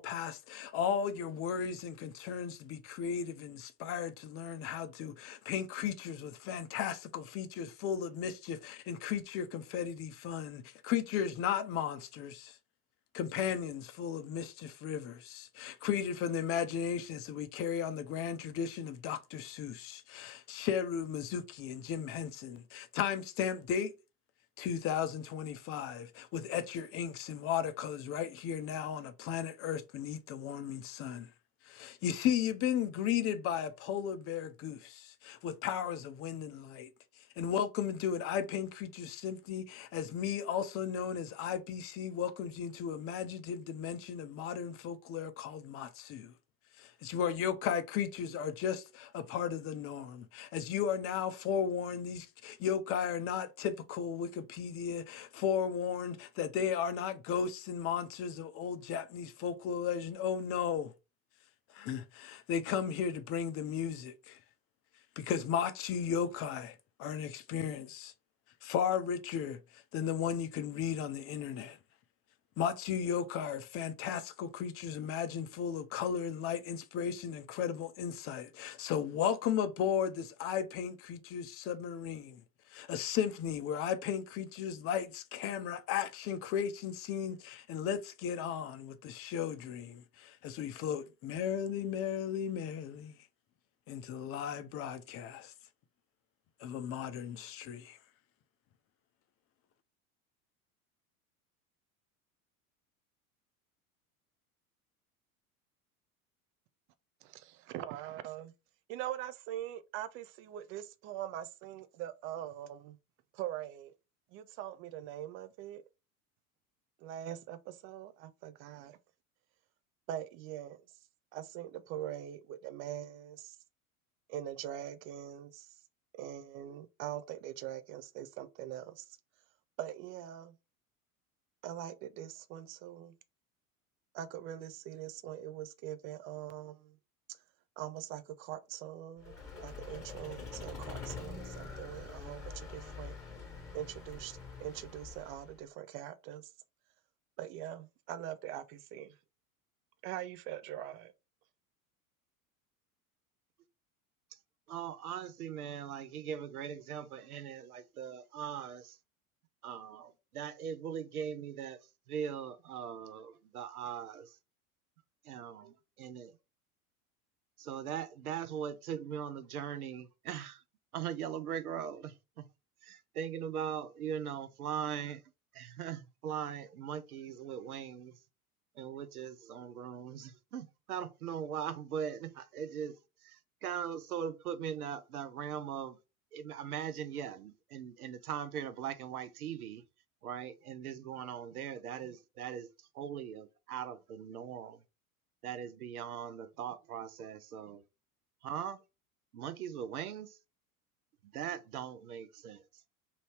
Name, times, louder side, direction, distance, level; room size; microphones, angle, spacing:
voice 1, 0.0-12.6 13.1-23.9 24.6-31.3 31.7-36.9 37.4-46.3 46.8-60.9 61.7-64.4 65.2-68.1 68.6-71.8 72.6-82.4 82.7-93.2 93.9-95.5 96.6-98.0, left 8 dB, 30° left, 0.5 m, -35 dB
voice 2, 107.2-108.5 108.9-113.0 113.3-113.9 114.3-115.8 117.0-119.0 120.1-120.8 121.3-123.6 124.3-125.8 126.2-129.1 129.8-130.6 131.6-133.2 134.1-137.0 137.3-137.4 137.8-143.2 143.7-146.5 147.4-149.2 150.0-151.1, right 12 dB, 30° right, 0.4 m, -42 dB
Vehicle, 139.2-145.6, left 4 dB, 5° left, 1.4 m, -45 dB
voice 3, 154.7-159.0 159.6-161.8 162.1-164.3 165.3-166.3 167.6-170.6 170.9-172.5 172.8-175.2 175.5-178.1 178.8-182.9 183.2-186.0 186.3-189.8 190.2-192.7 192.9-194.8 195.4-197.8 198.4-198.8 199.3-200.4 201.3-202.6, right 8 dB, 80° right, 0.6 m, -40 dB
2.8 x 2.7 x 3.2 m
figure-of-eight pair, 80°, 44 cm